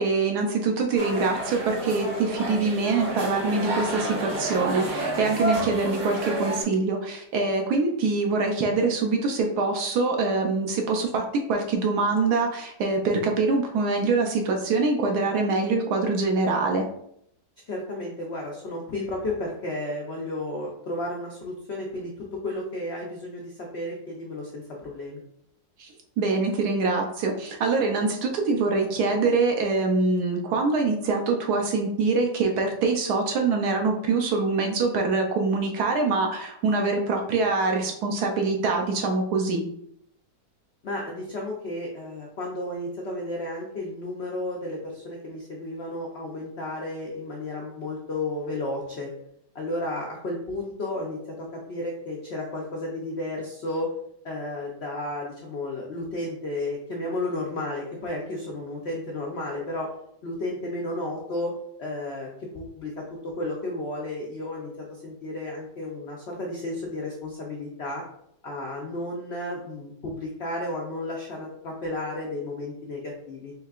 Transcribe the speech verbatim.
E innanzitutto ti ringrazio perché ti fidi di me nel parlarmi di questa situazione e anche nel chiedermi qualche consiglio. Ehm, quindi ti vorrei chiedere subito se posso ehm, se posso farti qualche domanda, ehm, per capire un po' meglio la situazione e inquadrare meglio il quadro generale. Certamente, guarda, sono qui proprio perché voglio trovare una soluzione, quindi tutto quello che hai bisogno di sapere chiedimelo senza problemi. Bene, ti ringrazio. Allora, innanzitutto ti vorrei chiedere, ehm, quando hai iniziato tu a sentire che per te i social non erano più solo un mezzo per comunicare, ma una vera e propria responsabilità, diciamo così. Ma diciamo che, ehm, quando ho iniziato a vedere anche il numero delle persone che mi seguivano aumentare in maniera molto veloce, allora a quel punto ho iniziato a capire che c'era qualcosa di diverso, ehm, da diciamo l l'utente, chiamiamolo normale, che poi anch'io sono un utente normale, però l'utente meno noto, ehm, che pubblica tutto quello che vuole, io ho iniziato a sentire anche una sorta di senso di responsabilità a non, mhmm, pubblicare o a non lasciare trapelare dei momenti negativi.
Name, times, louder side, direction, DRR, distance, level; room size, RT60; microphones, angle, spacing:
voice 1, 0.0-16.8 25.8-25.9 26.2-39.6, right 3 dB, 70° right, 2 dB, 1.0 m, -24 dB
sound 1, 1.0-6.6, right 1 dB, 85° right, 2.1 m, -30 dB
voice 2, 17.7-25.2 40.8-49.1 49.5-53.9 54.2-59.9 60.2-61.5 61.8-62.3 62.5-68.0 68.4-73.5, left 1 dB, 75° left, -2 dB, 0.6 m, -33 dB
4.6 x 3.2 x 2.4 m, 0.72 s
omnidirectional pair, 2.0 m